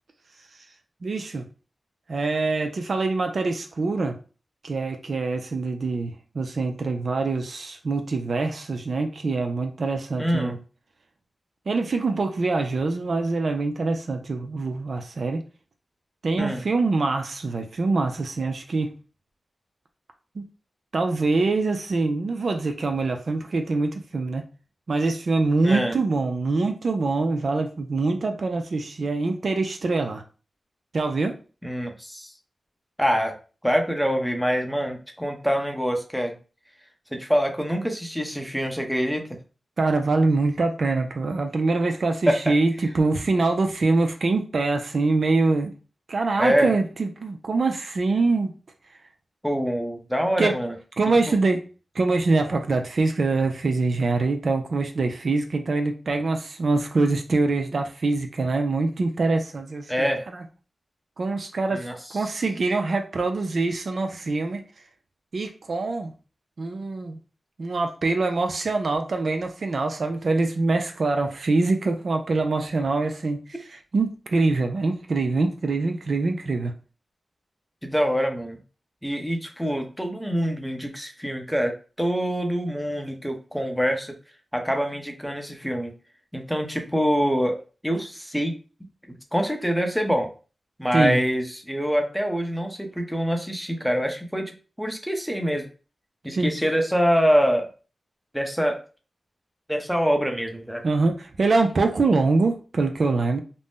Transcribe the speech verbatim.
Bicho, é, te falei de matéria escura, que é, que é essa de, de você entrar em vários multiversos, né? Que é muito interessante. o- Hum, Ele fica um pouco viajoso, mas ele é bem interessante, o, o- a série. Tem um hum. filmaço, velho, filmaço, assim, acho que talvez, assim, não vou dizer que é o melhor filme, porque tem muito filme, né? Mas esse filme é muito É. bom, muito bom, e vale muito a pena assistir, é Interestelar. Já ouviu? Nossa. Ah, claro que eu já ouvi, mas, mano, te contar um negócio, cara. Se eu te falar que eu nunca assisti esse filme, você acredita? Cara, vale muito a pena, pô. A primeira vez que eu assisti, tipo, o final do filme eu fiquei em pé, assim, meio. Caraca, É. tipo, como assim? Pô, da hora, Que, mano. como eu Tipo, estudei, como eu estudei na faculdade de física, eu fiz engenharia, então, como eu estudei física, então ele pega umas, umas coisas, teorias da física, né? Muito interessantes. Eu fiquei, é. cara, como os caras Nossa. conseguiram reproduzir isso no filme e com um, um apelo emocional também no final, sabe? Então eles mesclaram física com apelo emocional e assim, incrível, é incrível, incrível, incrível, incrível. Que da hora, mano. E, e, tipo, todo mundo me indica esse filme, cara. Todo mundo que eu converso acaba me indicando esse filme. Então, tipo, eu sei, com certeza deve ser bom. Sim, Mas eu até hoje não sei porque eu não assisti, cara. Eu acho que foi, tipo, por esquecer mesmo. sim. Esquecer dessa, dessa, dessa obra mesmo, cara. Aham. Ele é um pouco longo, pelo que eu lembro.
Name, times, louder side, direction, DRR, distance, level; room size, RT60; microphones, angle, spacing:
voice 1, 1.0-1.4 2.1-4.2 4.6-10.6 11.7-15.4 16.2-19.0 20.4-20.5 20.9-24.5 24.9-30.2 30.9-31.3 39.8-45.7 46.1-48.5 50.4-50.5 51.0-51.6 51.9-60.1 60.3-60.4 61.2-64.6 65.3-66.1 66.6-67.2 67.6-76.7 90.9-91.2 96.3-96.5 100.8-103.4, right 3 dB, 65° right, 5 dB, 0.4 m, -24 dB
voice 2, 10.2-10.5 16.4-16.6 25.6-25.9 31.6-32.3 33.0-33.3 33.6-36.4 37.1-39.2 42.3-42.5 46.4-46.7 49.4-50.7 59.9-60.3 61.7-62.0 77.8-78.6 79.0-84.2 84.5-85.9 86.3-88.6 89.3-90.3 90.8-94.5 94.8-95.7 96.2-97.7 98.3-98.8 99.7-100.8, equal, ahead, 3 dB, 0.7 m, -25 dB
2.5 x 2.1 x 3.5 m, 0.35 s
cardioid pair, 55°, 0 cm